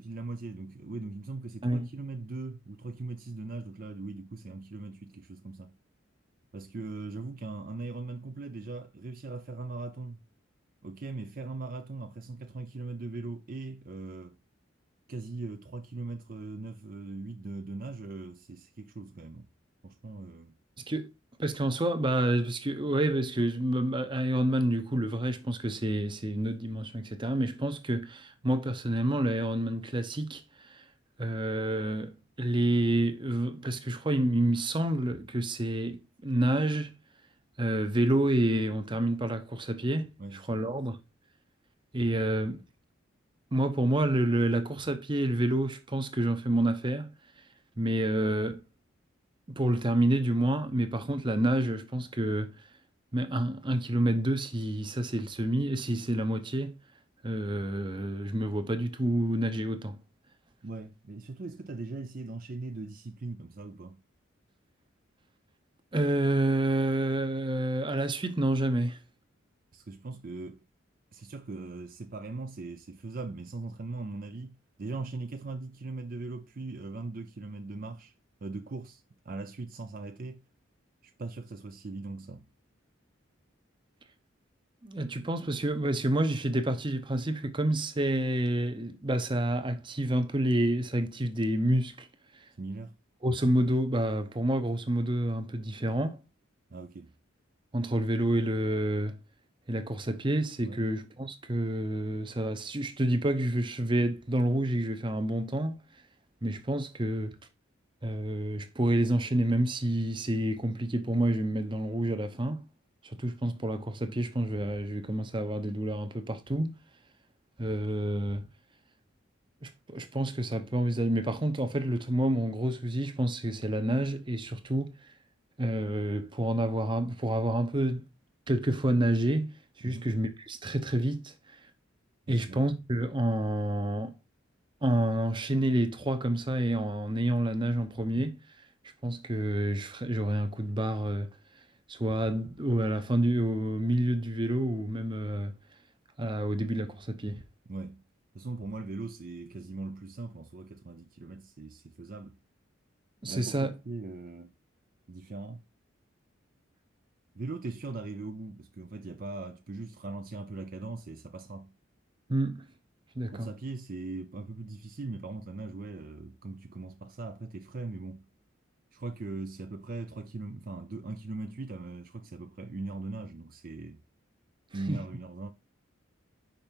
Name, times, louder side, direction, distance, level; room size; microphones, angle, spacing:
voice 1, 0.0-5.8 6.5-10.2 10.8-14.4 15.1-19.5 19.8-20.6 40.2-40.6 60.6-64.0 69.7-70.6 71.1-78.1 78.4-80.4 81.0-82.4 92.6-93.0 96.7-97.1 100.6-100.8 129.8-130.1 132.3-132.7 147.7-148.0 148.3-152.4 153.3-154.5 155.1-155.6 157.4-161.7 163.3-168.2 168.9-174.0 174.7-175.5, right 3 dB, 45° right, 0.5 m, -40 dB
voice 2, 21.4-30.8 31.2-36.9 37.6-41.0 41.9-42.6 43.5-47.1 47.8-48.6 49.5-52.6 53.1-56.8 57.2-60.0 65.9-69.0 84.8-92.1 92.3-92.5 93.2-96.2 97.7-99.2 99.7-105.8 106.4-107.4 108.0-112.6 113.0-116.7 117.6-118.5 119.6-125.1 125.6-128.0 128.5-129.5 129.8-131.6 132.3-134.1 134.8-138.7 139.0-141.3 141.9-145.5 146.2-147.4 153.2-153.7 162.3-162.6 163.2-163.5 174.9-175.0, right 1 dB, 25° right, 0.8 m, -28 dB
5.4 x 5.2 x 4.4 m
head